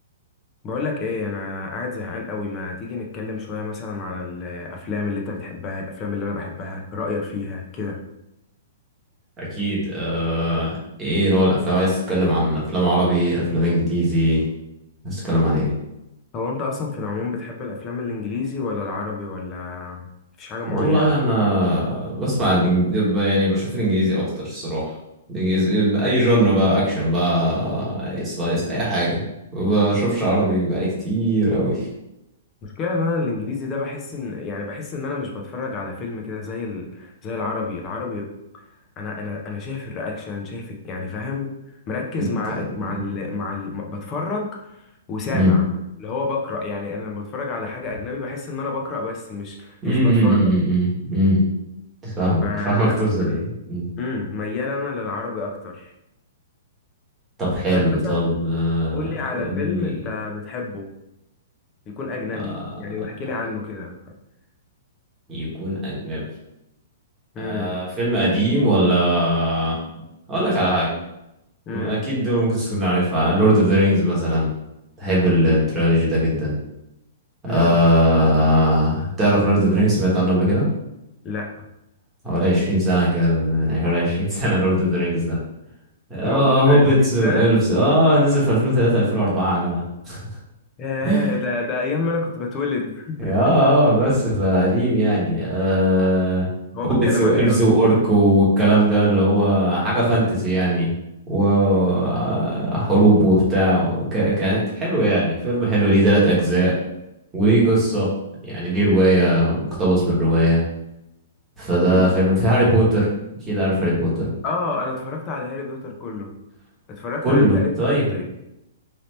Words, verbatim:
بقول لك ايه، انا قاعد زهقان قوي. ما تيجي نتكلم شويه مثلا على الافلام اللي انت بتحبها، الافلام اللي انا بحبها، رايك فيها كده؟ أكيد آه إيه نوع الأفلام؟ عايز تتكلم عن أفلام عربي، أفلام إنجليزي؟ عايز تتكلم عن إيه؟ هو انت اصلا في العموم بتحب الافلام الانجليزي ولا العربي، ولا مفيش حاجه والله معينه؟ أنا بسمع الإنجليزي، يعني بشوف الإنجليزي أكتر الصراحة. الإنجليزي أي جنر بقى، أكشن بقى، أي سلايس، أي حاجة. ما بشوفش عربي بقالي كتير أوي. المشكله ان انا الانجليزي ده بحس ان يعني بحس ان انا مش بتفرج على فيلم كده زي ال... زي العربي العربي انا انا انا شايف الرياكشن، شايف ال- يعني فاهم، مركز أنت مع مع ال... مع ال... بتفرج وسامع، مم. اللي هو بقرا. يعني انا لما بتفرج على حاجه اجنبي بحس ان انا بقرا بس مش مش بتفرج. مم. مم. مم. فاهمك فاهمك توصل إيه. مم. امم ميال انا للعربي اكتر. طب طيب حلو، مثلا طب قول لي آه، على فيلم انت قولي. بتحبه يكون اجنبي يعني، واحكي لي آه عنه كده. يكون أجنبي. امم آه فيلم قديم ولا؟ اقول لك على حاجه. امم اكيد دول ممكن تكون عارفها، لورد اوف ذا رينجز مثلا. بحب التريلوجي ده جدا. امم آه تعرف لورد اوف ذا رينجز؟ سمعت عنه قبل كده؟ لا. حوالي عشرين سنه كده، يعني حوالي عشرين سنه لورد اوف ذا رينجز ده. موجود اه من عشرين هوبيتس سنه؟ والالفز، اه نزل في ألفين وثلاثة ألفين وأربعة يا جدع. ياه، ده ده ايام ما انا كنت بتولد. اه بس فقديم يعني. آه هو هوبيتس بيتكلم عن ايه والالفز اصلا؟ واورك والكلام ده، اللي هو حاجه فانتزي يعني، وحروب وبتاع وك- كانت حلوه يعني. فيلم حلو، ليه تلات اجزاء وليه قصه، يعني ليه روايه مقتبس من روايه. فده فيلم في هاري بوتر، اكيد عارف هاري بوتر. اه، انا اتفرجت على هاري بوتر كله. اتفرجت عليه كله تقريبا طيب. مرتين.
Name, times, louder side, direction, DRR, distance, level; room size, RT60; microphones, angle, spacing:
voice 1, 0.6-8.0 16.3-20.1 20.4-21.1 32.6-38.3 39.0-41.5 41.9-45.7 46.0-50.5 52.4-53.4 54.0-55.9 57.7-58.4 58.9-60.9 61.9-64.0 67.3-67.8 71.7-72.0 77.5-77.8 81.2-81.7 86.2-86.9 87.2-87.5 90.8-93.4 96.7-97.6 111.8-112.1 114.4-116.3 116.9-117.7 118.1-118.3, left 3 dB, 15° left, 1 dB, 0.5 m, -29 dB
voice 2, 9.4-14.4 15.0-15.7 20.7-24.9 25.3-29.2 29.5-31.9 42.2-42.3 42.9-43.1 45.3-45.5 49.8-51.4 52.0-53.9 57.4-59.1 59.4-59.9 65.3-66.2 67.4-69.8 70.3-70.9 71.7-74.5 75.0-76.6 77.4-80.6 82.2-85.4 86.1-89.8 90.1-90.2 91.0-91.3 93.2-96.5 96.9-100.9 101.3-106.7 107.3-108.1 108.4-110.6 111.6-113.1 113.5-114.3 117.2-118.0, right 1 dB, 10° right, -7 dB, 1.2 m, -19 dB
3.3 x 2.7 x 4.1 m, 0.88 s
hypercardioid pair, 175°, 0 cm